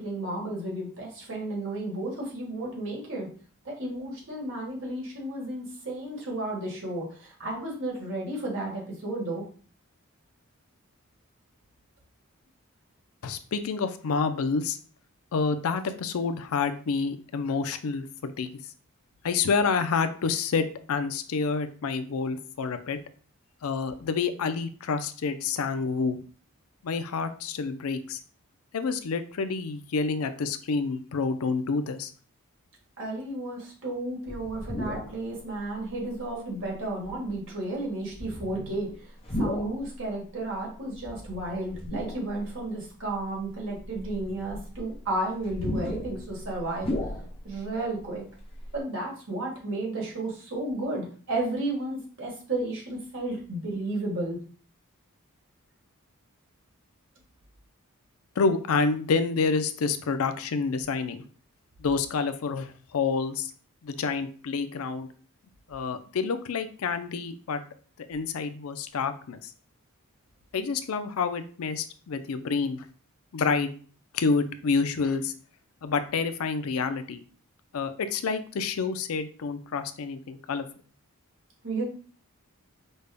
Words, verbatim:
feeling marbles with your best friend and knowing both of you won't make it. The emotional manipulation was insane throughout the show. I was not ready for that episode though. Speaking of marbles, uh, that episode had me emotional for days. I swear I had to sit and stare at my wall for a bit. Uh, the way Ali trusted Sang-woo, my heart still breaks. I was literally yelling at the screen, bro, don't do this. Ali was too pure for that place, man. He deserved better, not betrayal in H D four K. Sangwoo's character arc was just wild. Like he went from this calm, collected genius to I will do anything to survive real quick. But that's what made the show so good. Everyone's desperation felt believable. True, and then there is this production designing. Those colorful halls, the giant playground. Uh, they look like candy, but the inside was darkness. I just love how it messed with your brain. Bright, cute visuals, uh, but terrifying reality. Uh, it's like the show said, don't trust anything colorful. You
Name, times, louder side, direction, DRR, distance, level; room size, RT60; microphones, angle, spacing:
voice 1, 0.0-3.3 3.6-9.4 33.0-39.1 39.3-46.9 47.4-48.2 48.7-54.4 81.6-81.8, right 2 dB, 60° right, -2 dB, 1.5 m, -33 dB
voice 2, 13.2-14.8 15.3-18.5 19.2-23.0 23.6-26.2 26.8-28.2 28.7-32.1 58.4-61.2 61.8-63.5 63.8-65.1 65.7-67.6 68.1-69.5 70.5-72.8 73.3-73.7 74.1-75.3 75.8-77.2 77.7-80.7, left 4 dB, 75° left, 9 dB, 0.4 m, -28 dB
sound 1, 34.3-35.2 35.9-36.0 37.0-37.4 38.1-39.8 40.9-42.5 43.1-43.2 43.7-47.7 48.0-48.1 48.3-48.8, left 1 dB, 25° left, 0.8 m, -35 dB
5.3 x 2.2 x 3.4 m, 0.41 s
head